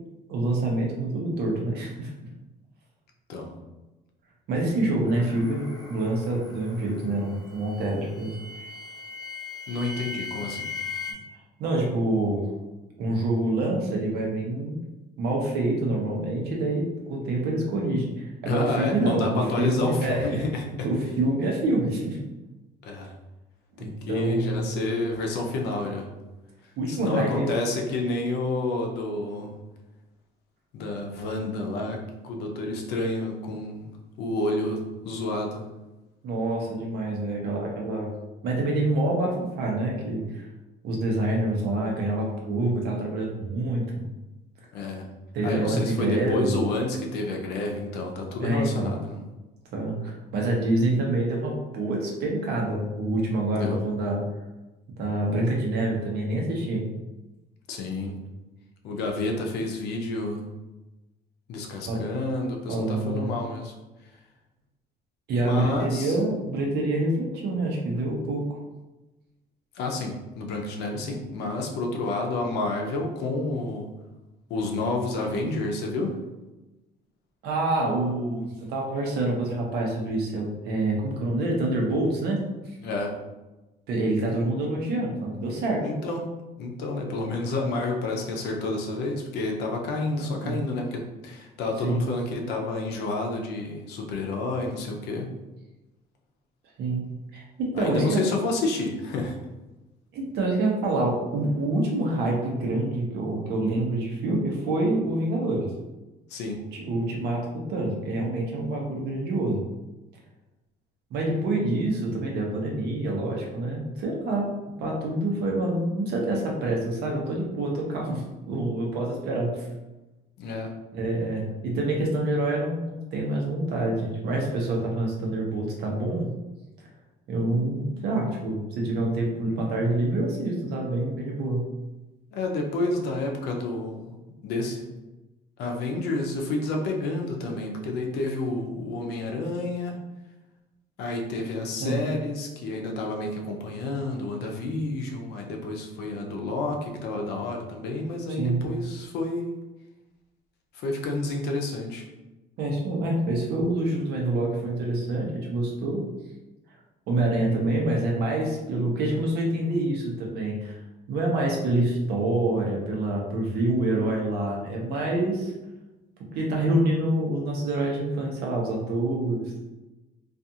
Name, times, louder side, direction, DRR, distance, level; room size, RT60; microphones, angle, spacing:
voice 1, 0.3-2.1 4.5-8.4 11.6-12.5 13.0-14.8 15.2-20.4 20.8-22.2 23.8-24.8 26.8-27.5 36.2-38.1 38.4-40.5 40.8-44.0 45.3-46.6 48.4-48.9 49.7-54.2 55.0-56.9 61.9-62.1 62.7-63.3 65.3-68.6 77.4-82.4 83.9-85.8 90.1-90.6 91.8-92.0 96.8-97.0 97.3-98.2 100.1-105.7 106.7-109.6 111.1-119.7 120.9-126.3 127.3-131.6 141.8-142.0 148.4-148.7 152.6-156.0 157.1-160.8 161.1-165.5 166.2-169.6, right 2 dB, 75° right, -1 dB, 0.8 m, -26 dB
sound 1, 5.1-11.1, left 4 dB, 25° left, 0.5 m, -39 dB
voice 2, 9.7-10.7 18.5-20.9 22.8-23.1 23.8-26.1 26.9-29.5 30.7-35.7 44.7-45.1 45.4-49.2 53.6-53.8 57.7-58.2 58.8-60.5 61.5-63.7 64.0-64.1 65.4-66.2 69.7-73.9 74.5-76.2 82.8-83.2 85.8-86.3 86.6-95.3 97.7-99.4 106.3-106.6 120.4-120.7 132.3-134.2 134.4-134.9 135.6-140.0 141.0-149.5 150.7-152.1, left 2 dB, 80° left, 1 dB, 0.6 m, -29 dB
2.4 x 2.4 x 2.7 m, 1.0 s
cardioid pair, 110°, 17 cm